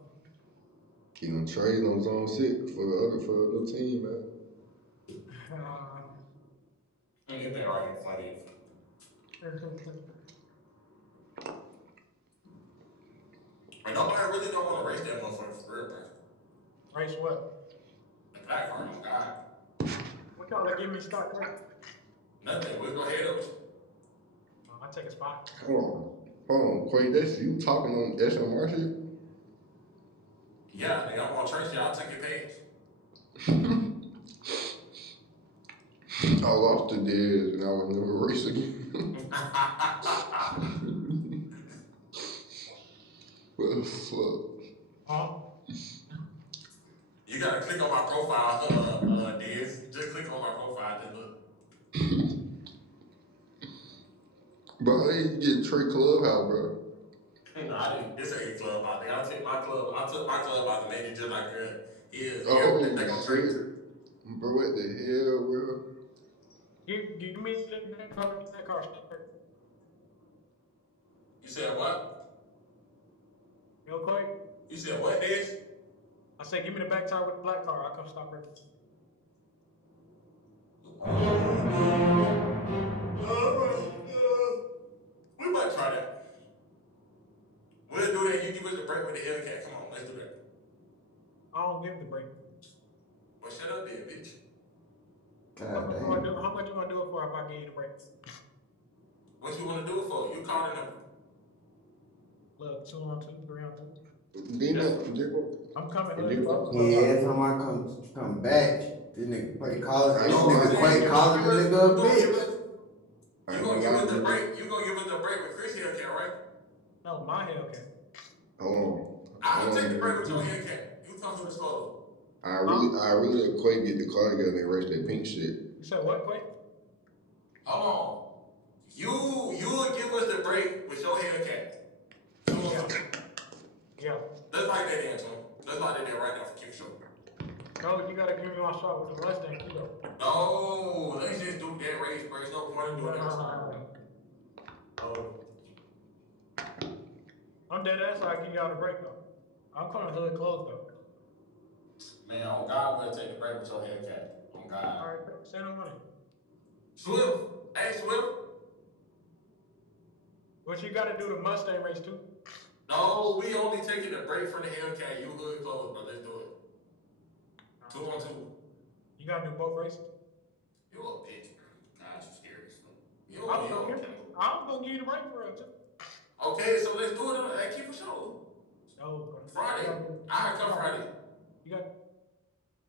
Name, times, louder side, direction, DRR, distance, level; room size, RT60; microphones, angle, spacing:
voice 1, 1.2-4.3 19.8-20.1 25.6-26.0 26.5-28.9 33.4-33.9 34.4-35.2 36.1-39.1 40.0-40.2 40.6-41.4 42.1-42.8 43.6-44.4 45.7-46.2 49.0-49.1 51.9-52.4 53.6-54.0 54.8-56.7 62.4-63.5 64.2-65.8 104.3-105.4 106.2-106.6 106.9-107.1 110.1-111.0 113.5-114.3 118.6-119.1 119.5-120.1 122.4-125.5 132.6-133.0 137.4-137.5 137.8-137.9 146.8-146.9, right 2 dB, 45° right, 6 dB, 0.5 m, -28 dB
voice 2, 5.3-6.2 9.4-10.0 16.9-17.4 20.4-21.5 21.8-22.0 24.7-25.4 45.1-45.3 66.9-69.2 73.9-74.3 76.4-78.4 91.5-92.2 95.7-97.9 98.3-98.4 102.6-103.9 105.7-106.9 117.0-117.8 118.1-118.3 122.6-122.8 125.8-126.4 132.7-132.9 134.0-134.2 137.8-139.9 142.9-143.8 147.7-149.1 149.7-150.8 155.0-156.0 160.7-162.2 162.5-162.7 167.8-168.3 169.2-170.0 173.5-174.1 174.3-175.7 176.0-176.2 179.0-179.5 179.8-180.1 180.6-180.9 181.7-181.8, left 4 dB, 60° left, 6 dB, 0.4 m, -33 dB
voice 3, 7.3-8.7 12.4-12.6 13.2-13.3 13.8-16.1 18.3-19.3 22.4-23.5 29.6-29.7 30.4-32.6 39.1-40.7 41.5-41.8 47.3-51.3 57.4-63.6 71.4-71.9 74.7-75.5 80.8-82.0 83.2-84.6 85.4-86.3 87.9-90.3 93.4-94.3 99.4-101.0 104.7-105.0 110.3-112.4 112.7-112.8 113.5-116.3 119.4-121.9 127.6-128.2 128.9-131.7 132.5-132.9 134.5-136.9 140.2-143.7 145.0-145.3 145.6-145.7 152.0-154.2 154.5-155.0 157.0-157.4 157.7-158.2 162.9-166.4 167.9-168.4 170.9-171.4 172.0-172.6 173.3-173.9 176.4-178.3 179.5-179.9 180.3-181.0, left 1 dB, 80° left, -2 dB, 1.1 m, -32 dB
sound 1, 81.0-84.0, equal, 35° left, 0.9 m, -27 dB
voice 4, 95.6-96.2 106.7-107.8 108.2-108.7 109.2-112.2 120.3-120.4, right 1 dB, 5° left, -4 dB, 0.5 m, -24 dB
2.8 x 2.7 x 3.6 m, 1.0 s
head